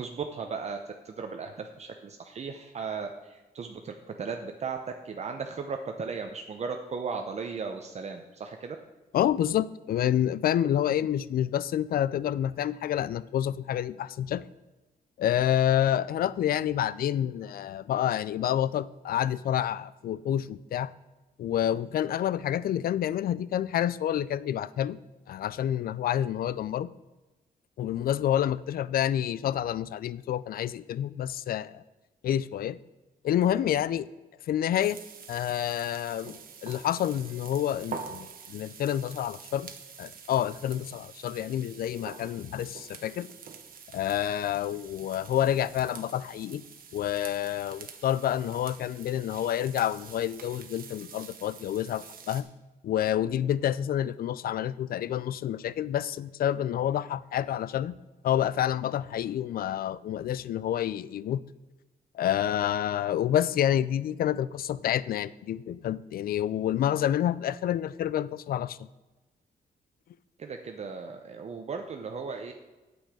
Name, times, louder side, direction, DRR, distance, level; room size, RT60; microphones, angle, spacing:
voice 1, 0.0-4.8 5.0-8.8 70.4-72.5, right 5 dB, 45° right, 5 dB, 0.7 m, -36 dB
voice 2, 9.1-14.4 15.2-20.9 21.4-25.0 25.3-26.9 27.8-31.8 32.2-32.8 33.2-34.1 34.5-35.0 35.3-39.7 40.0-43.3 43.9-46.6 46.9-52.5 52.8-58.0 58.2-61.4 62.1-68.8, left 11 dB, 70° left, 18 dB, 0.4 m, -28 dB
Frying an omlette, 34.8-52.4, right 6 dB, 65° right, 1.1 m, -46 dB
9.1 x 8.0 x 4.9 m, 1.1 s
wide cardioid pair, 145°, 16 cm